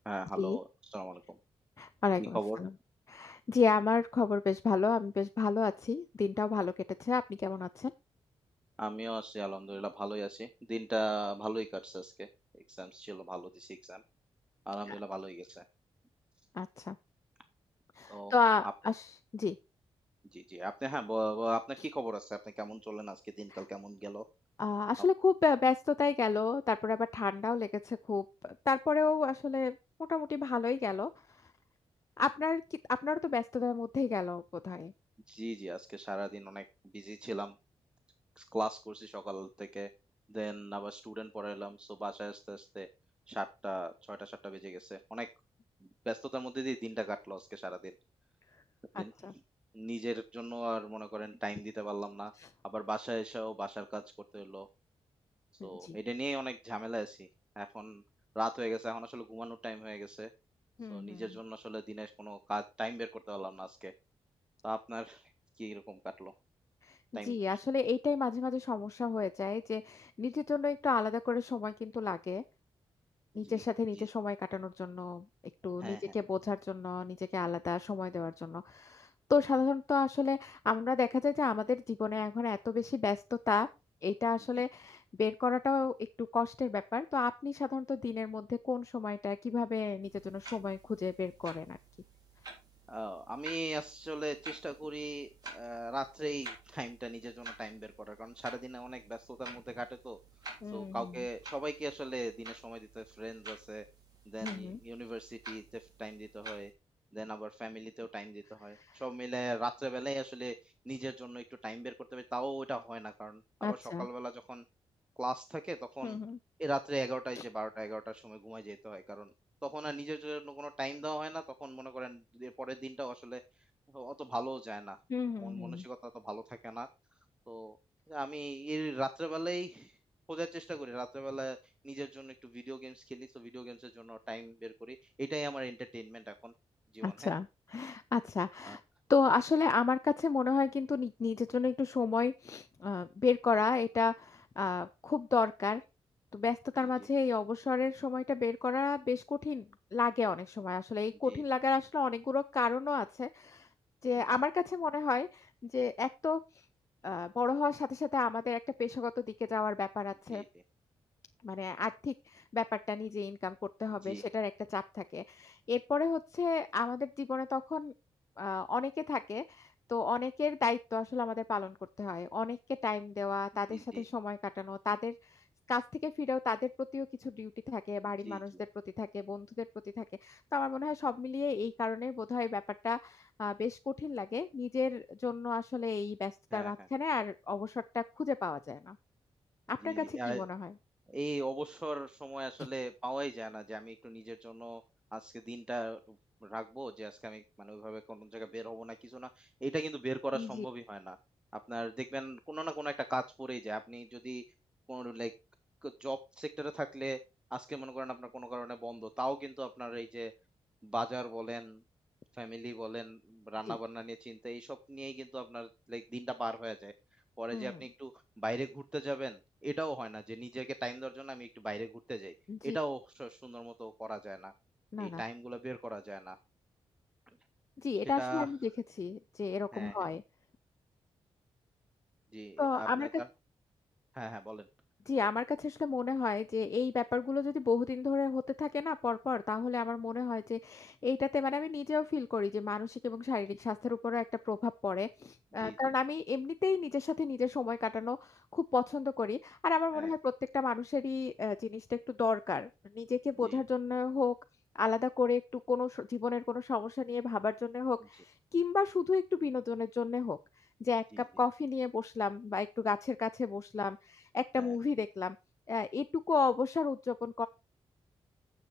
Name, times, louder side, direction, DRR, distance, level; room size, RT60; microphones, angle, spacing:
voice 1, 0.1-1.4 2.3-2.6 8.8-12.3 12.5-14.0 14.7-15.6 18.1-18.3 18.6-18.7 20.3-24.2 35.3-36.7 36.9-37.6 38.4-39.9 40.3-42.9 43.3-45.3 45.8-47.9 48.9-49.4 49.7-52.3 52.6-54.0 54.3-54.7 55.6-57.3 57.6-58.0 58.3-60.3 60.8-63.9 64.6-66.3 67.1-67.6 73.4-73.6 73.9-74.1 75.8-76.1 92.9-100.2 100.6-103.8 104.3-106.7 107.1-114.6 115.2-116.2 116.6-119.3 119.6-123.4 123.9-125.0 125.3-126.9 127.5-127.8 128.1-130.0 130.3-136.5 136.9-137.3 138.6-138.8 147.0-147.1 151.2-151.4 154.2-154.3 160.3-160.5 164.0-164.2 173.7-174.0 178.3-178.6 186.5-186.9 189.8-190.4 191.1-194.8 195.1-196.2 196.4-201.2 201.7-204.4 204.9-205.3 205.8-207.2 207.5-210.3 210.8-211.8 212.3-218.1 218.4-222.3 222.6-224.5 225.0-226.4 228.2-228.5 229.7-230.0 232.3-233.3 234.1-234.7 245.6-245.9 249.9-250.1 253.4-253.6 258.1-258.2 261.1-261.2 264.6-264.8, right 1 dB, 10° right, 10 dB, 0.6 m, -39 dB
voice 2, 1.8-2.7 3.1-6.7 7.0-7.9 14.9-15.0 16.5-17.0 18.0-19.1 19.3-19.6 23.5-23.6 24.6-29.8 30.1-31.1 32.2-32.6 33.0-34.9 48.9-49.3 55.6-56.0 60.8-61.2 66.8-67.0 67.2-72.4 73.3-75.3 75.6-83.7 84.0-91.8 100.6-101.1 104.4-104.8 108.7-109.0 113.6-114.1 116.0-116.4 117.4-117.5 125.1-125.9 137.0-138.8 139.1-145.8 146.3-149.6 149.9-153.7 154.0-156.6 157.0-160.4 161.4-167.9 168.4-172.6 172.8-178.5 179.0-179.7 180.0-189.0 189.7-190.7 200.3-200.7 213.7-213.8 217.5-217.8 222.5-222.8 224.9-225.2 227.8-230.2 232.6-233.2 235.1-254.4 254.7-260.4 260.8-265.4 265.7-267.5, left 5 dB, 30° left, 11 dB, 0.4 m, -32 dB
Wanduhr - ticken, 90.0-106.7, right 2 dB, 40° right, 3.4 m, -51 dB
9.2 x 7.1 x 4.4 m, 0.27 s
wide cardioid pair, 130°, 10 cm